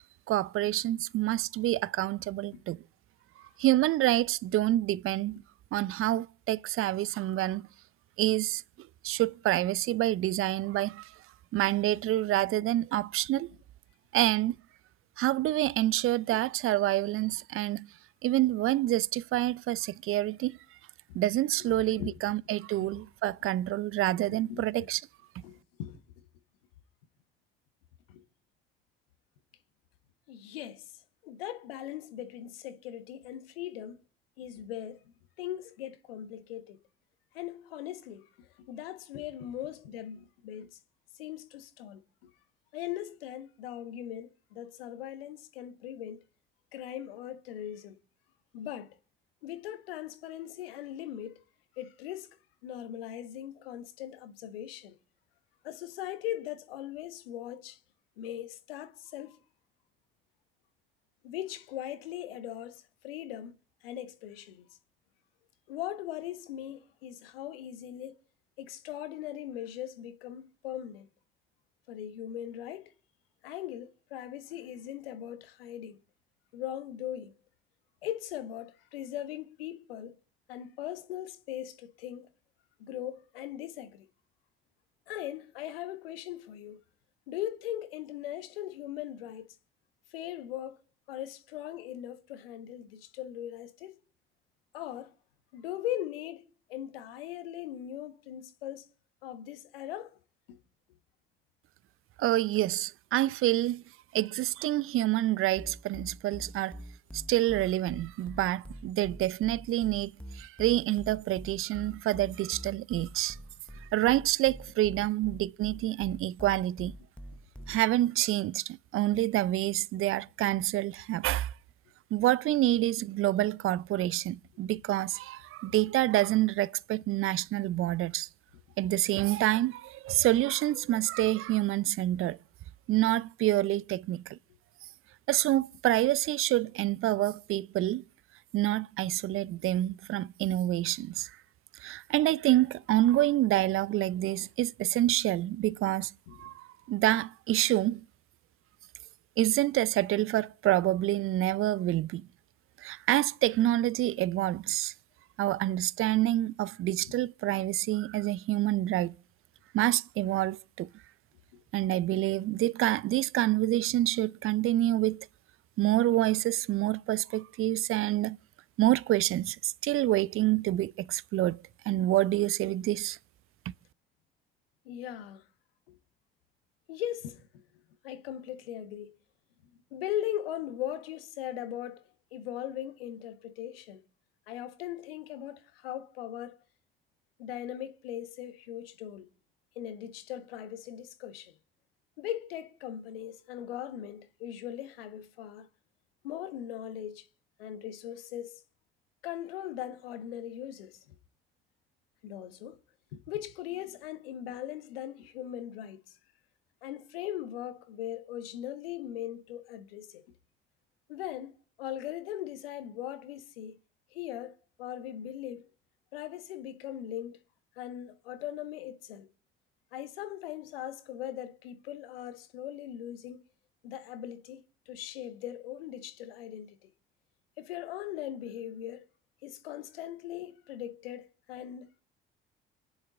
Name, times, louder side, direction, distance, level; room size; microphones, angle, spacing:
voice 1, 0.3-2.8 3.6-5.4 5.7-7.7 8.2-8.6 9.0-11.1 11.5-13.5 14.1-14.5 15.2-17.9 18.2-20.6 21.1-25.0 102.2-103.8 104.1-106.8 107.1-110.1 110.4-113.4 113.9-116.9 117.7-121.5 122.1-128.3 128.8-132.4 132.9-134.4 135.3-138.0 138.5-141.3 141.8-146.1 146.4-148.0 149.4-152.2 152.8-154.9 155.4-159.2 159.7-160.9 161.7-165.3 165.8-168.4 168.8-171.6 171.9-173.2, right 15 dB, 45° right, 0.6 m, -27 dB
voice 2, 21.6-22.2 22.8-22.9 24.3-24.6 25.4-26.0 28.1-28.2 30.3-30.9 31.2-34.0 34.4-35.0 35.4-36.8 37.3-40.8 41.2-42.3 42.7-46.2 46.7-48.0 48.5-49.0 49.4-51.4 51.8-52.3 52.6-54.9 55.6-57.8 58.2-59.4 61.2-63.6 63.8-64.7 65.7-68.1 68.6-71.1 71.9-72.9 73.4-76.0 76.5-77.3 78.0-80.1 80.5-82.3 82.8-84.1 85.1-86.8 87.3-89.5 90.1-90.8 91.1-94.0 94.7-95.1 95.5-96.4 96.7-98.9 99.2-100.1 100.5-100.6 127.8-127.9 146.3-146.5 161.5-161.6 174.8-175.4 175.9-176.0 176.9-177.6 178.0-179.1 179.9-182.0 182.3-184.0 184.5-186.6 187.4-189.3 189.7-191.5 192.2-195.7 196.2-197.3 197.6-198.6 199.2-201.2 202.2-202.8 203.1-206.0 206.8-210.2 211.1-211.5 211.8-213.8 214.1-215.6 216.1-217.4 217.8-219.3 219.9-223.4 223.8-224.6 224.9-226.9 227.6-229.0 229.4-231.9, left 12 dB, 75° left, 1.3 m, -39 dB
sound 1, 105.6-117.9, equal, 5° left, 1.0 m, -45 dB
28.5 x 10.5 x 3.9 m
figure-of-eight pair, 50°, 29 cm